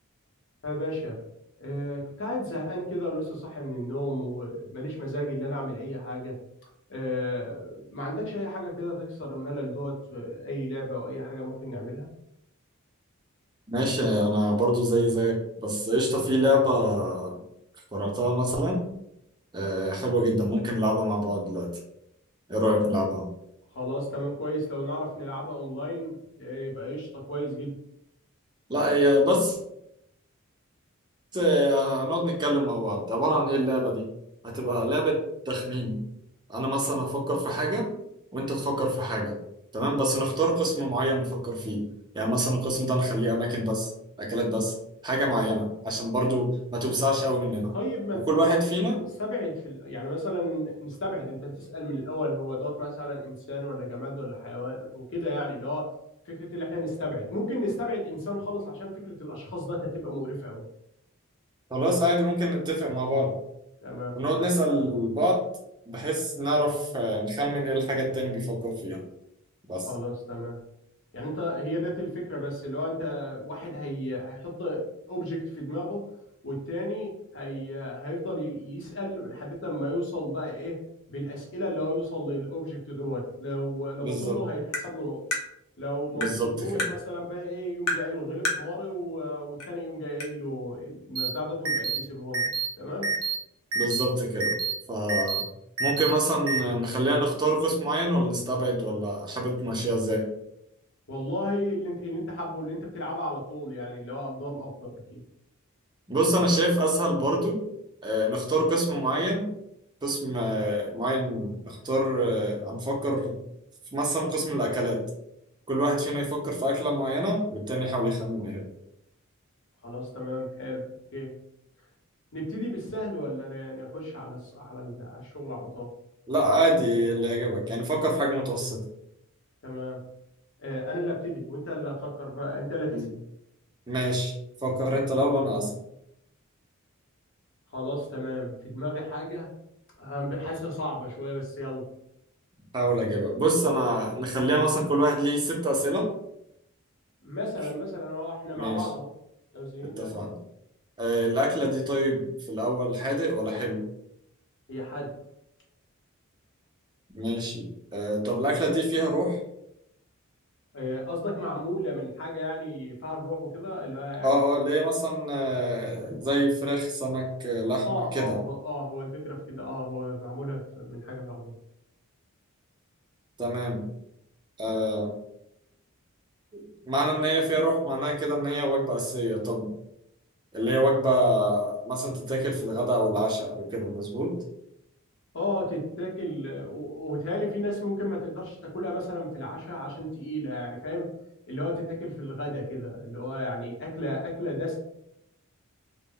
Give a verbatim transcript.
يا باشا، آه كنت قاعد زهقان كده ولسه صاحي من النوم وماليش مزاج ان انا اعمل اي حاجه. آه ما عندكش اي حاجه كده تكسر الملل دوت في اي لعبه او اي حاجه ممكن نعملها؟ ماشي، انا برضو زي زيك بس قشطه. في لعبه اخترعتها مثلا، آه، حلوه جدا. ممكن نلعبها مع بعض دلوقتي. ايه رايك نلعبها؟ خلاص تمام كويس، لو نعرف نلعبها اونلاين آه، يبقى قشطه كويس جدا. لا، هي بس آه، نقعد نتكلم مع بعض. عباره عن ايه اللعبه دي؟ هتبقى لعبه تخمين. انا مثلا هفكر في حاجه وانت تفكر في حاجه، تمام؟ بس نختار قسم معين نفكر فيه. يعني مثلا القسم ده نخليه اماكن بس، اكلات بس، حاجه معينه عشان برضو ما توسعش قوي مننا. طيب ما وكل واحد فينا. نستبعد في ال... يعني مثلا نستبعد انت تسأل من الاول هو دوت مثلا انسان ولا جماد ولا حيوان وكده، يعني اللي هو فكره اللي احنا نستبعد، ممكن نستبعد انسان خالص عشان فكره الاشخاص ده هتبقى مقرفه قوي. خلاص عادي، ممكن نتفق مع بعض تمام. ونقعد نسأل بعض بحيث نعرف آه، نخمن ايه الحاجة التاني بيفكر فيها بس. خلاص تمام. يعني انت هي ديت الفكره، بس اللي هو انت واحد هي هيحط اوبجكت في دماغه، والتاني هي هيفضل ي- يسال لحد ما يوصل بقى ايه بالاسئله اللي هو يوصل للاوبجكت دوت، لو لو وصل له بالظبط. هيتحسب له نقطه، لو ما بالظبط وصلتلوش كده. مثلا بقى ايه يقوم جاي له غلب حماري و- والتاني يقوم جاي قايل له المبدع ده ويبقى يتحسب له نقطه. تمام. بالظبط كده. فممكن مثلا نخلينا نختار قسم معين ولا نستبعد، ولا حابب تمشيها ازاي؟ والله اللي انت اللي انت حابه، اللي انت بتلعبها على طول، يعني اللي هو ده الافضل اكيد. بص، انا شايف اسهل برضو آه، نختار قسم معين. قسم آه، معين نختار. آه، هنفكر في مثلا قسم الاكلات. كل واحد فينا يفكر في اكلة معينة والتاني يحاول يخمن ايه. خلاص تمام حلو اوكي. نبتدي بالسهل ولا ن- نخش على الص- على ال- على الشغل على طول؟ لا عادي، اللي يعجبك. يعني فكر في حاجة متوسطة. تمام. آه انا اللي ابتدي وانت اللي هتفكر بقى، انت اللي م- هتسأل. ماشي، فكر انت الاول وانا اسف. خلاص تمام، في دماغي حاجة. آه، حاسسها صعبة شوية بس يلا. حاول اجيبها. بص، انا نخليها مثلا كل واحد ليه ست اسئله. مثلا مثلا اه احنا مع بعض ماشي، اهو، نازلين لعبة. اتفقنا. آه الاكله دي طيب في الاول حادق ولا حلو؟ هي حد. ماشي. آه طب الاكله دي فيها روح؟ آه، قصدك معمولة من حاجة يعني فيها الروح وكده اللي هي يعني. اه اه، اللي هي مثلا آه زي فراخ، سمك، آه لحمه اه اه كده. هو اه هو الفكرة في كده، اه هو معمولة في- من حاجة فيها الروح. تمام. آه معنى ان هي فيها روح معناها كده ان هي وجبه اساسيه. طب اللي هي وجبه مثلا تتاكل في الغداء او العشاء او كده، مظبوط؟ اه تتاكل، و- وبيتهيألي في ناس ممكن ما تقدرش تاكلها مثلا في العشاء عشان تقيلة، يعني فاهم؟ اللي هو تتاكل في الغدا كده، اللي هو يعني أكلة أكلة دسمة.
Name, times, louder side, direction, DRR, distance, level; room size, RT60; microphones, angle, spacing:
voice 1, 0.6-1.2 1.6-6.4 6.9-12.1 23.7-27.7 47.7-55.9 56.3-60.6 63.8-64.2 69.9-70.6 71.1-76.0 76.4-80.8 81.1-85.2 85.8-92.5 92.8-93.1 101.1-105.2 119.8-121.4 122.3-125.9 129.6-130.1 130.6-133.1 137.7-139.5 140.0-141.9 147.2-149.1 149.5-150.3 154.7-155.2 160.7-164.6 166.0-166.2 167.8-171.5 185.3-191.1 191.5-194.8, left 1 dB, 60° left, -2 dB, 0.8 m, -33 dB
voice 2, 13.7-17.4 17.9-18.8 19.5-21.7 22.5-23.3 28.7-29.6 31.3-34.0 34.4-35.2 35.5-36.0 36.5-37.9 38.3-39.4 39.7-41.9 42.1-43.9 44.2-44.7 45.0-47.7 48.3-49.0 61.7-63.3 64.2-65.4 65.9-69.0 69.7-69.9 84.0-84.4 86.1-86.8 93.7-94.6 94.9-95.4 95.8-100.3 106.1-107.6 108.0-109.5 110.0-113.3 113.9-115.0 115.7-118.7 126.3-128.8 132.9-133.1 133.9-134.3 134.6-135.8 142.7-146.1 148.6-148.9 150.0-150.4 151.0-153.9 157.1-159.4 164.2-168.4 173.4-173.8 174.6-175.1 176.5-179.7 180.5-184.4, equal, 20° right, -1 dB, 0.5 m, -26 dB
Tap, 84.7-84.9 85.3-85.5 86.2-86.4 86.8-86.9 87.9-88.1 88.5-88.6 89.6-89.7 90.2-90.3, left 2 dB, 85° left, 0.7 m, -28 dB
sound 1, 91.2-91.3 91.7-92.0 92.3-92.7 93.0-93.3 93.7-94.0 94.4-94.7 95.1-95.4 95.8-96.1 96.5-96.6, right 5 dB, 75° right, 0.5 m, -27 dB
2.1 x 2.0 x 3.6 m, 0.79 s
head